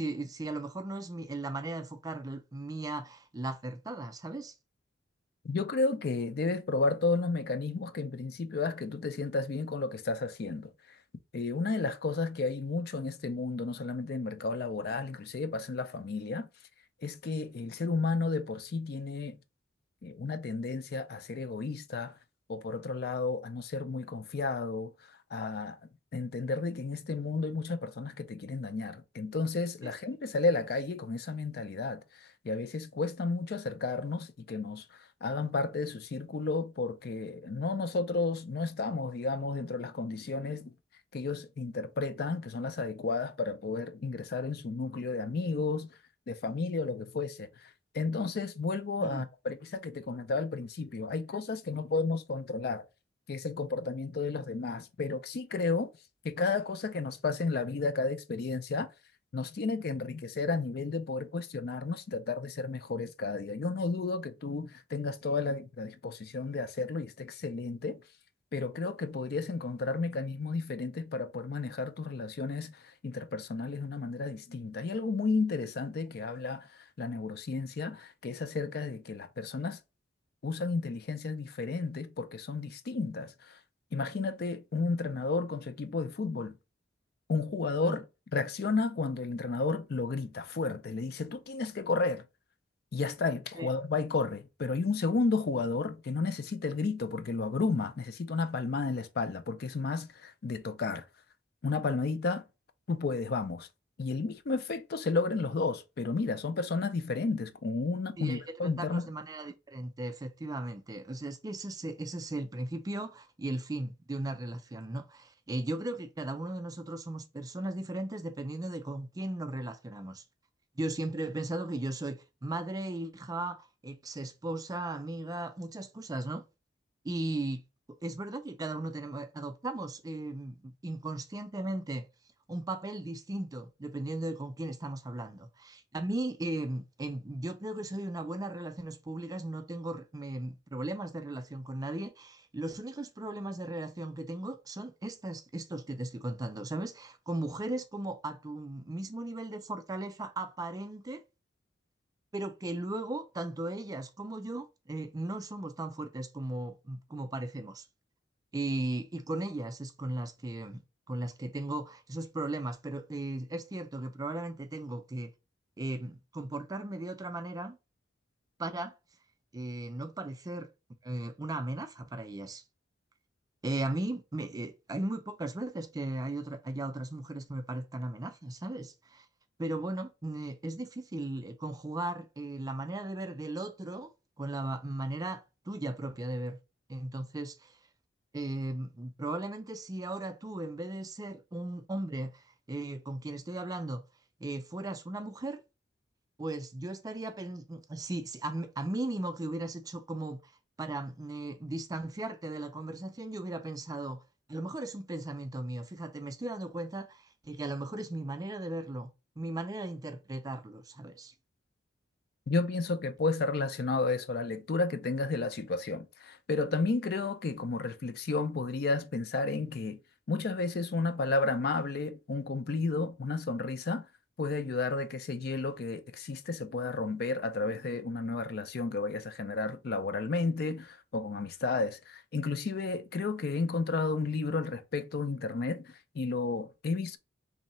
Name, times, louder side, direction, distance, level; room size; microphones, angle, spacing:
voice 1, 0.0-4.5 29.8-29.9 49.0-49.3 87.8-88.0 93.5-93.7 108.2-120.2 120.8-126.4 127.0-127.6 127.9-132.1 132.5-151.2 152.3-157.8 158.5-160.8 161.1-165.3 165.8-167.8 168.6-168.9 169.5-170.7 171.0-172.6 173.6-179.3 179.6-184.1 184.4-186.6 186.9-187.8 188.3-194.0 194.4-195.6 196.4-200.5 200.8-204.2 204.5-211.3, right 2 dB, 20° right, 0.4 m, -37 dB
voice 2, 5.4-10.7 11.3-16.5 17.0-19.3 20.0-22.2 22.5-24.9 25.3-25.8 26.1-40.7 41.1-45.9 46.3-52.8 53.3-55.9 56.2-58.9 59.3-68.0 68.5-79.8 80.4-83.6 83.9-86.5 87.3-88.0 88.3-92.2 92.9-101.1 101.6-102.4 102.9-103.7 104.0-109.0 212.5-220.0 220.3-224.1 224.4-237.2, left 3 dB, 55° left, 0.4 m, -32 dB
3.1 x 2.7 x 4.1 m
head